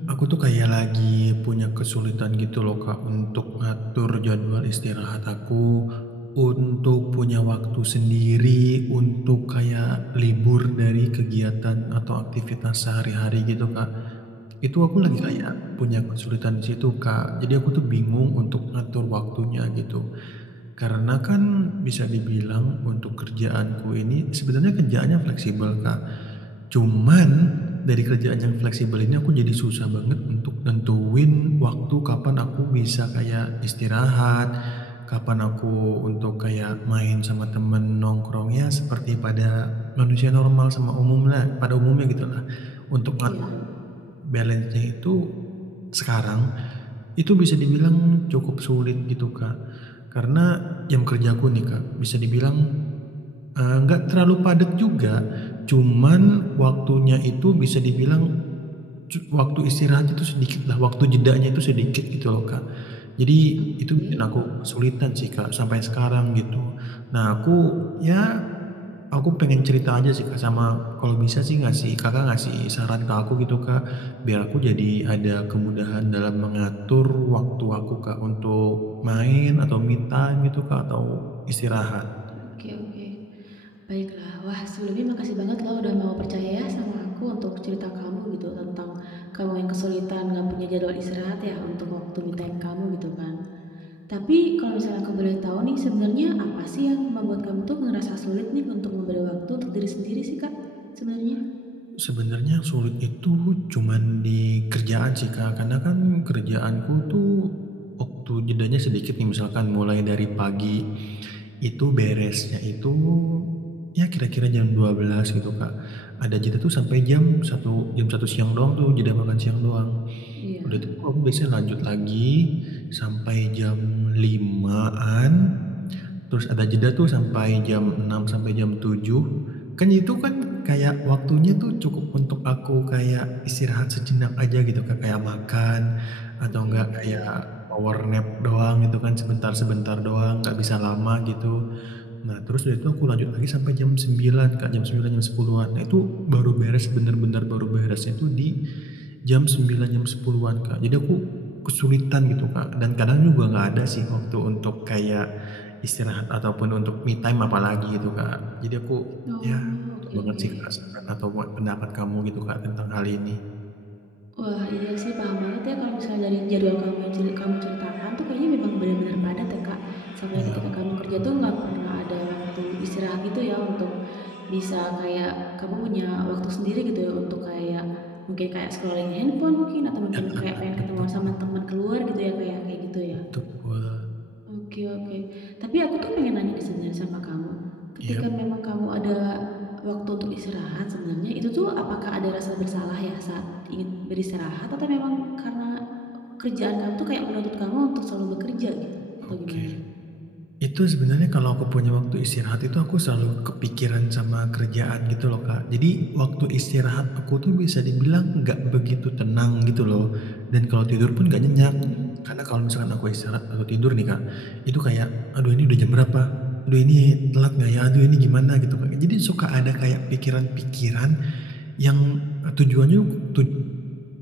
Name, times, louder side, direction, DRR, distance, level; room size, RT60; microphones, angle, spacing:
voice 1, 0.1-6.0 6.4-13.9 14.6-15.5 15.8-20.4 20.8-26.4 26.7-27.5 27.8-39.7 40.0-43.6 44.2-45.3 45.9-46.8 47.2-50.6 50.9-52.7 53.6-58.3 59.1-63.6 63.9-68.4 69.1-81.2 81.5-82.1 102.0-107.5 108.0-113.5 113.9-122.5 122.9-125.5 125.9-129.3 129.8-149.0 149.2-151.2 151.6-159.0 159.4-159.7 160.1-160.8 161.0-163.4 170.3-170.6 183.3-184.0 188.0-188.2 199.2-199.7 200.6-211.8 212.2-216.3 216.7-223.5, right 2 dB, 75° right, 8 dB, 1.0 m, -21 dB
voice 2, 15.0-15.4 15.8-16.0 43.2-43.5 64.0-64.2 82.6-83.1 83.5-93.4 94.1-100.5 101.0-101.4 120.4-120.8 136.7-137.3 159.3-160.6 164.4-175.3 175.6-177.8 178.3-183.2 184.5-187.5 188.2-189.4 189.8-193.4 193.7-195.8 196.4-198.8 199.3-199.7 211.5-212.1, equal, 40° right, 1 dB, 2.2 m, -27 dB
Singing, 164.5-174.7, left 1 dB, 45° left, 3.3 m, -42 dB
28.0 x 14.0 x 9.4 m, 2.9 s
head